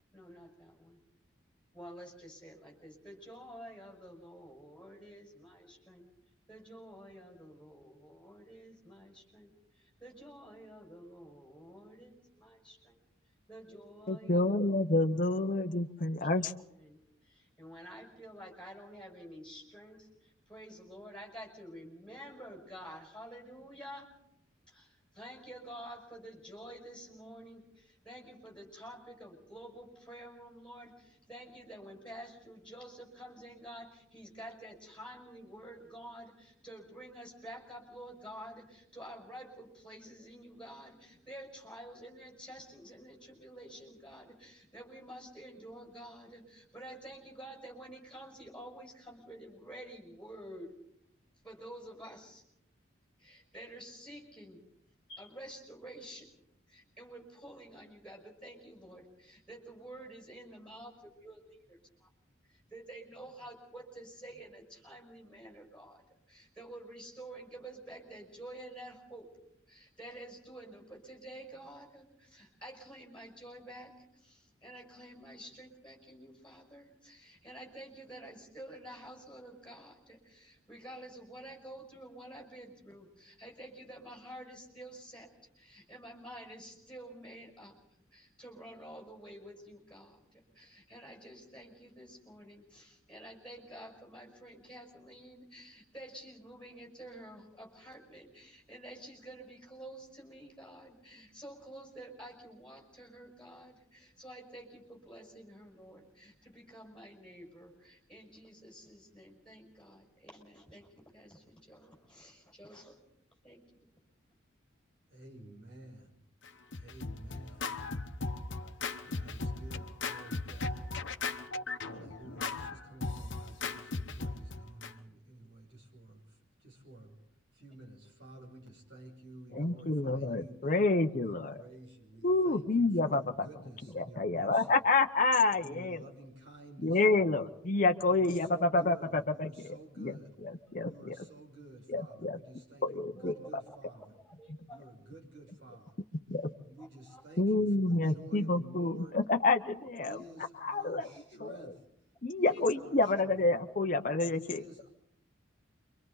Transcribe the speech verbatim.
No, not that one. Well, let's just say it like this. The joy of the Lord is my strength. The joy of the Lord is my strength. The joy of the Lord is my strength. The joy, the joy of the Lord is my strength. And when I feel like I don't have any strength, praise the Lord, I got to remember God. Hallelujah. Thank you, God, for the joy this morning. Thank you for the topic of global prayer room, Lord. Thank you that when Pastor Joseph comes in, God, he's got that timely word, God, to bring us back up, Lord God, to our rightful places in you, God. Their trials and their testings and their tribulations, God, that we must endure, God. But I thank you, God, that when he comes, he always comes with a ready word for those of us that are seeking a restoration. And we're pulling on you, God. But thank you, Lord, that the word is in the mouth of your leaders, God. That they know how what to say in a timely manner, God. That will restore and give us back that joy and that hope that has dwindled. But today, God, I claim my joy back. And I claim my strength back in you, Father. And I thank you that I'm still in the household of God. Regardless of what I go through and what I've been through, I thank you that my heart is still set and my mind is still made up to run all the way with you, God. And I just thank you this morning. And I thank God for my friend Kathleen, that she's moving into her apartment and that she's going to be close to me, God. So close that I can walk to her, God. So I thank you for blessing her, Lord, to become my neighbor. In Jesus' name, thank God. Amen. Thank you, Pastor Joe. Joseph, thank you. Amen. Amen. For a few minutes. Father, we just thank you. We thank you, Lord. You. Praise you, Lord. Praise you. Ooh, we thank you for your goodness. Yeah, loving kindness. Yeah, Lord. Yeah, go yeah, so yes, yes, yes, you yes. So good, yes, Father. Yes. We just thank you. Good, good Father. You're a good, good Father. Yes. We just thank you for yes, the joy of the Lord is our strength. Yeah, oh yeah, but yeah, oh yeah, but yeah.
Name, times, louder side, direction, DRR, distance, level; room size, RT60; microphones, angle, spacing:
voice 1, 0.1-1.0 1.7-6.0 6.5-13.0 13.5-14.7 15.3-15.4 16.0-16.1 16.7-24.1 24.7-50.7 51.4-52.4 53.2-54.6 55.1-56.3 56.7-61.4 61.7-62.1 62.5-66.0 66.3-69.3 69.7-87.8 88.1-113.0 113.4-113.6 129.5-129.7 133.9-134.1 143.1-143.4 143.7-144.0 144.4-144.8 146.8-147.2 152.4-152.7, right 1 dB, 5° left, 0 dB, 5.6 m, -50 dB
voice 2, 14.1-16.5 129.5-131.6 132.2-133.2 133.9-136.0 136.8-141.1 141.9-142.4 142.8-143.3 146.3-146.4 147.4-150.2 150.6-151.1 151.4-151.7 152.2-154.6, left 2 dB, 40° left, 6 dB, 0.8 m, -29 dB
voice 3, 115.1-116.2 116.8-117.8 119.0-120.9 121.7-127.2 127.5-130.6 131.2-134.8 135.5-137.5 138.0-140.4 140.8-144.2 144.6-146.0 146.6-149.2 150.0-151.8 152.4-153.4 154.2-154.9, right 2 dB, 60° right, -1 dB, 6.0 m, -52 dB
Scratching (performance technique), 116.4-124.9, left 3 dB, 65° left, 1.0 m, -38 dB
28.0 x 24.5 x 4.0 m, 0.77 s
head